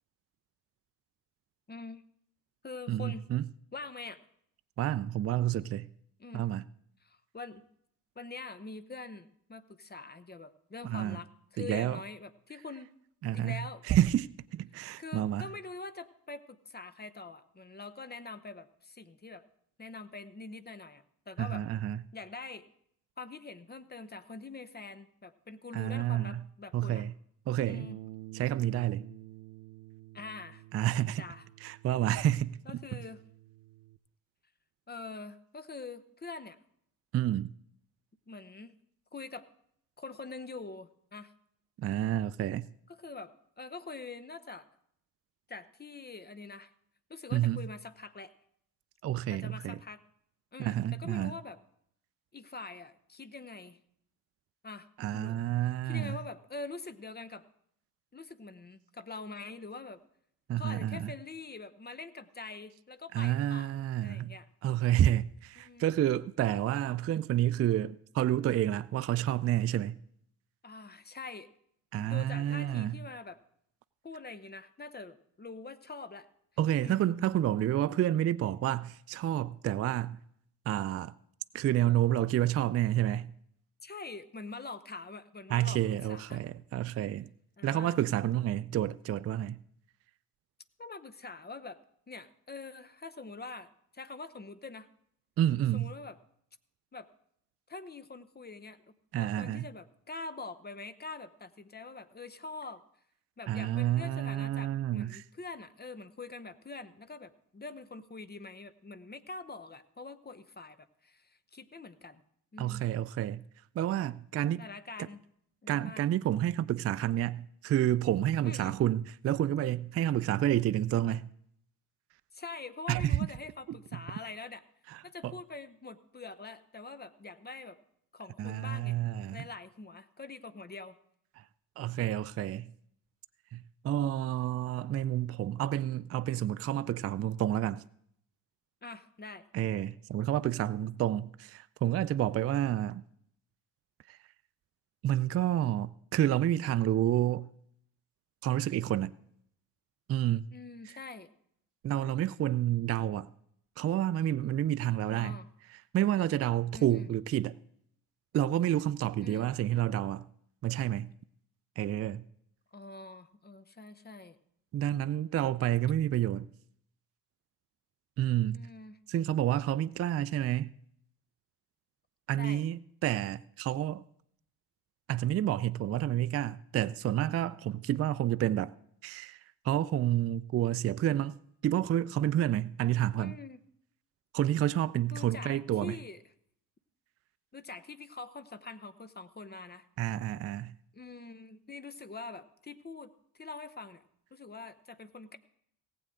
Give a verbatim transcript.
อืมคืออืคุณมฮึว่างไหมอ่ะว่างผมว่างสุดๆเลยอืมว่ามาวันวันเนี้ยมีเพื่อนมาปรึกษาเกี่ยวกับเรื่องอ่าความรักคืออย่างอีกแล้วน้อยแบบที่คุณอ่าฮะ อีกแล้วแบบคือ มามาก็ไม่รู้ว่าจะไปปรึกษาใครต่ออ่ะเหมือนเราก็แนะนำไปแบบสิ่งที่แบบแนะนำไปนิดๆหน่อยๆอ่ะแต่อ่าก็แบบฮะอ่าฮะอยากได้ความคิดเห็นเพิ่มเติมจากคนที่มีแฟนแบบเป็นกูอ่รูด้านความรักาแบบโอเคคุณอ่ะโอเคอืมใช้คำนี้ได้เลยอ่าอ่า จ้ะ ว่ามา ก็คือ เออก็คือเพื่อนเนี่ยอืมเหมือนคุยกับคนคนหนึ่งอยู่อ่ะอ่าโอเคก็คือแบบเออก็คุยน่าจะจากที่อันนี้นะรู้สึกอือฮึว่าจะคุยมาสักพักแหละโอเคอาจจะโอเคมาสักพักอืมอ่าฮะแต่ก็อ่าฮะไม่รู้ว่าแบบอีกฝ่ายอ่ะคิดยังไงอ่ะอ่หรือาคิดยังไงว่าแบบเออรู้สึกเดียวกันกับรู้สึกเหมือนกับเราไหมหรือว่าแบบอ่าเขาอาจจะฮะอ่าฮะแค่เฟรนลี่แบบมาเล่นกับใจแล้วก็อ่ไปหรือเปล่าาอะไรอย่างเงี้ยโอเคอืม ก็คือแต่ว่าเพื่อนคนนี้คือเขารู้ตัวเองแล้วว่าเขาชอบแน่ใช่ไหมอ่าใช่อ่ดูจากท่าาทีที่มาแบบพูดอะไรอย่างงี้นะน่าจะรู้ว่าชอบแหละโอเคถ้าคุณถ้าคุณบอกเลยว่าเพื่อนไม่ได้บอกว่าชอบแต่ว่าอ่าคือแนวโน้มเราคิดว่าชอบแน่ใช่ไหมใช่เหมือนมาหลอกถามอ่ะเหมือนโอเคมาหลอกปรึกษาโอเคโอเคอ่แล้วเขามาปรึกษาาคุณว่าไงโจทย์โจทย์ว่าไงก็มาปรึกษาว่าแบบเนี่ยเออถ้าสมมุติว่าใช้คำว่าสมมุติด้วยนะอืมอืมสมมุติว่าแบบแบบถ้ามีคนคุยอย่างเงี้ยอ่าเราควรอ่าที่จะแบบกล้าบอกไปไหมกล้าแบบตัดสินใจว่าแบบเออชอบแบบอ่อยากเป็นเลื่อนสถานะจากาเหมือนเพื่อนอ่ะเออเหมือนคุยกันแบบเพื่อนแล้วก็แบบเลื่อนเป็นคนคุยดีไหมแบบเหมือนไม่กล้าบอกอ่ะเพราะว่ากลัวอีกฝ่ายแบบคิดไม่เหมือนกันอืมโอเคโอเคแปลว่าการที่สถานกาการณ์ดีการการมากที่ผมให้คำปรึกษาครั้งเนี้ยคือผมให้คำปอืมอืมรึกษาคุณแล้วคุณก็ไปให้คำปรึกษาเพื่อนอีกทีหนึ่งตรงไหม ใช่เพราะว่าไม่รู้ว่าจะให้คำปรึกษาอะไรแล้วเนี่ยน่าจะพูดไปหมดเปลือกแล้วแต่ว่าแบบอยากได้แบบของอ่คุณบ้างไงาหลายๆหัวก็ดีกว่าหัวเดียวโอเคโอเคเออในมุมผมเอาเป็นเอาเป็นสมมติเข้ามาปรึกษาผมตรงๆแล้วกันอ่ะได้เออสมมติเข้ามาปรึกษาผมตรงๆผมก็อาจจะบอกไปว่ามันก็คือเราไม่มีทางรู้ความรู้สึกอีกคนอ่ะอืมอืมใช่เราเราไม่ควรเดาอ่ะเขาว่ามันมีมันไม่มีทางเดาได้อ๋อไม่ว่าเราจะเดาถูกอืมอืมหรือผิดอ่ะเราก็ไม่รู้คำตอบอยู่ดีอืมว่าสิ่งที่เราเดาอ่ะมันใช่ไหมเออ อ๋อเออใช่ใช่ดังนั้นเราไปก็ไม่มีประโยชน์อืมอืมซึ่งเขาบอกว่าเขาไม่กล้าใช่ไหมอันใช่นี้แต่เขาก็อาจจะไม่ได้บอกเหตุผลว่าทำไมไม่กล้าแต่ส่วนมากก็ผมคิดว่าคงจะเป็นแบบเขาคงกลัวเสียเพื่อนมั้งคิดว่าเขาเขาเป็นเพื่อนไหมอันนี้ถามก่อนอืมคนที่เขาชอบเป็นดูคนใกจากล้ตัวไหมที่ดูจากที่วิเคราะห์ความสัมพันธ์ของคนสองคนมานะอ่าอ่าอ่าอืมนี่รู้สึกว่าแบบที่พูดที่เล่าให้ฟังเนี่ยรู้สึกว่าจะเป็นคนใกล้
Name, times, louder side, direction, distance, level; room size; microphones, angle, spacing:
voice 1, 1.7-2.0 2.6-3.2 3.7-4.2 6.2-6.5 7.0-7.6 8.2-12.9 13.3-13.8 15.0-19.4 19.8-21.6 22.1-22.7 23.2-27.0 27.6-28.0 30.1-30.6 31.2-31.4 32.7-33.2 34.9-36.6 38.3-38.7 39.1-39.5 40.0-41.3 42.9-44.7 45.5-46.7 47.1-48.3 49.3-50.0 50.5-51.6 52.3-53.8 54.6-55.4 55.8-57.4 58.1-60.0 60.6-64.5 65.6-65.9 70.6-71.5 72.0-73.4 74.0-76.3 76.8-77.1 83.8-86.4 87.6-88.0 90.8-91.8 92.1-94.9 95.7-96.2 96.9-97.1 97.7-98.8 99.2-102.8 103.4-112.2 112.5-112.8 114.6-115.2 115.6-116.0 118.4-118.8 122.3-124.6 125.0-127.8 128.1-129.0 129.3-131.0 138.8-139.4 150.5-151.3 155.0-155.5 156.7-157.1 159.2-159.5 162.7-164.4 168.5-169.0 172.4-172.6 183.2-183.6 185.1-186.2 187.5-189.9 190.9-193.1 193.3-194.0 194.3-195.4, left 3 dB, 20° left, 0.8 m, -44 dB
voice 2, 2.9-3.5 4.8-5.9 6.3-6.6 10.8-11.2 11.6-12.0 13.2-13.6 13.9-15.5 21.4-22.0 25.7-26.4 26.7-27.1 27.5-27.9 28.3-29.1 30.7-31.2 31.6-33.0 37.1-37.5 41.8-42.7 47.3-47.6 49.0-49.8 50.6-51.3 55.0-56.2 60.5-61.1 63.1-64.3 64.6-70.0 71.9-73.0 76.6-80.2 80.7-81.1 81.5-83.3 85.5-87.3 87.6-89.6 95.4-95.9 99.1-99.7 103.5-105.2 112.6-113.4 113.8-114.6 115.0-115.1 115.7-121.3 122.9-123.3 123.7-123.8 124.9-125.3 128.4-129.5 131.8-132.7 133.5-137.8 139.5-143.0 144.1-144.2 145.0-147.5 148.4-149.1 150.1-150.5 150.8-151.0 151.8-153.3 153.8-155.4 155.9-157.5 158.3-160.3 160.6-161.1 161.8-162.2 164.7-166.5 168.2-168.6 169.1-170.7 172.3-174.0 175.1-178.7 179.0-179.4 179.6-181.4 181.6-183.4 184.3-186.0 190.0-190.7, right 12 dB, 35° right, 0.4 m, -29 dB
Bass guitar, 27.7-34.0, right 20 dB, 90° right, 0.6 m, -49 dB
18.0 x 7.9 x 3.7 m
hypercardioid pair, 45°, 48 cm